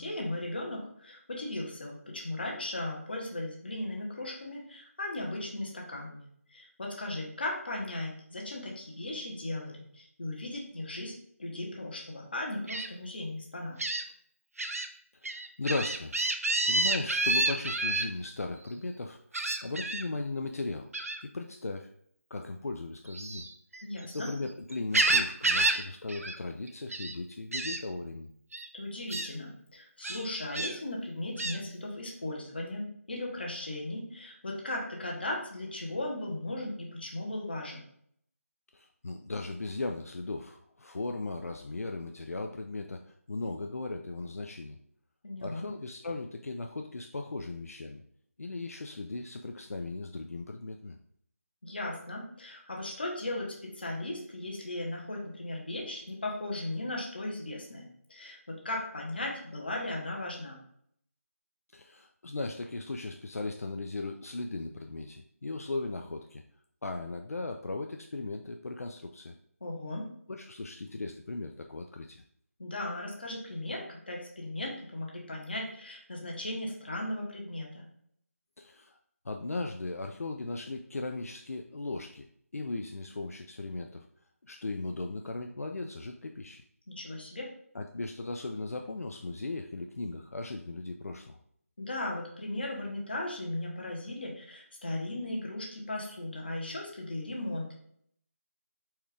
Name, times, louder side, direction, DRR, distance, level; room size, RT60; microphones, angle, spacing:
voice 1, 0.0-11.1 11.4-13.8 23.8-24.3 28.7-37.8 45.2-45.7 51.6-60.6 69.6-70.1 72.6-77.9 86.9-87.5 91.8-97.7, left 1 dB, 40° left, -1 dB, 1.1 m, -37 dB
Gull seagull, 12.7-12.9 13.8-14.0 14.6-14.9 15.2-18.0 19.3-20.0 20.9-21.2 23.1-24.3 24.7-25.8 26.1-26.4 26.7-27.1 27.5-27.8 28.5-28.7 29.1-29.3 30.0-30.7 31.4-31.6, right 2 dB, 70° right, 0.6 m, -29 dB
voice 2, 15.2-16.2 16.6-20.9 21.2-21.9 22.3-23.5 24.1-28.3 38.7-44.8 45.4-48.0 48.4-51.0 61.7-66.4 66.8-69.3 70.3-72.2 78.6-79.0 79.2-82.3 82.5-84.0 84.5-86.6 87.7-91.4, left 2 dB, 70° left, 3 dB, 0.4 m, -37 dB
4.4 x 3.6 x 3.3 m, 0.67 s
figure-of-eight pair, 175°, 8 cm